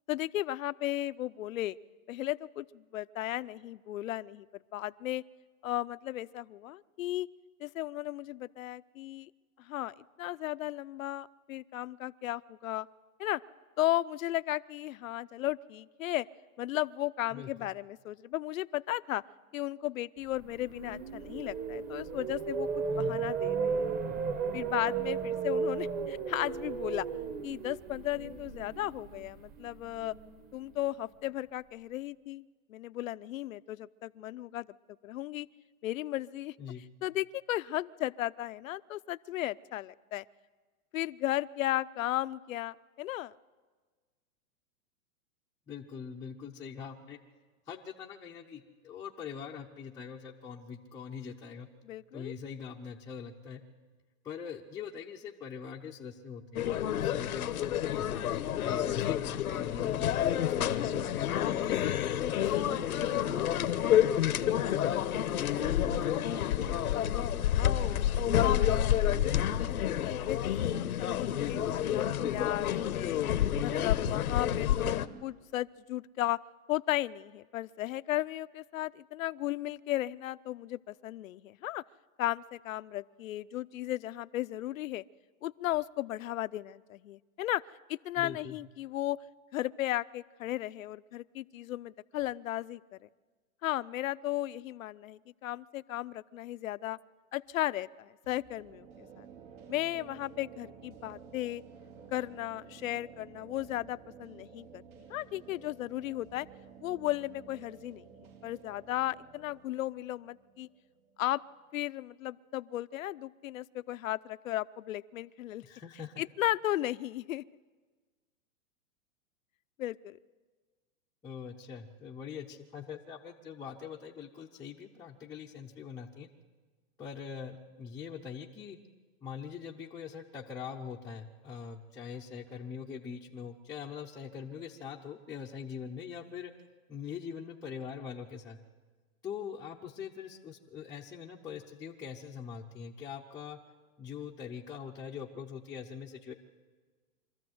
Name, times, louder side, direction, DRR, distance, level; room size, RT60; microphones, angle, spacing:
voice 1, 0.1-1.8 2.1-4.5 4.7-5.2 5.6-7.3 7.6-9.3 9.6-12.9 13.2-13.4 13.8-16.3 16.6-19.2 19.5-22.7 23.0-23.9 24.5-27.1 27.4-30.1 30.5-32.4 32.7-34.7 35.0-35.5 35.8-36.5 37.0-40.2 40.9-43.3 51.8-52.3 68.3-73.2 73.6-76.4 76.7-81.8 82.2-85.0 85.4-87.6 87.9-89.2 89.5-93.0 93.6-97.0 97.3-99.3 99.7-101.6 102.1-104.8 105.1-106.5 106.8-108.1 108.4-110.7 111.2-111.4 111.7-115.7 116.2-117.4 119.8-120.2, left 15 dB, 65° left, 16 dB, 0.7 m, -35 dB
voice 2, 17.3-17.7 22.9-23.3 36.6-36.8 45.7-47.2 47.7-51.7 52.1-53.6 54.2-58.1 58.5-60.1 60.4-67.3 88.2-88.6 115.6-116.2 121.2-126.3 127.0-128.8 129.2-136.5 136.9-138.6 139.2-143.6 144.0-146.3, left 7 dB, 10° left, -4 dB, 0.6 m, -43 dB
sound 1, 20.4-30.5, right 6 dB, 20° right, 1.2 m, -35 dB
sound 2, 56.6-75.1, left 10 dB, 85° left, 1.1 m, -29 dB
sound 3, 98.2-111.9, right 6 dB, 75° right, 2.7 m, -53 dB
25.0 x 14.0 x 7.9 m, 1.4 s
hypercardioid pair, 145°, 43 cm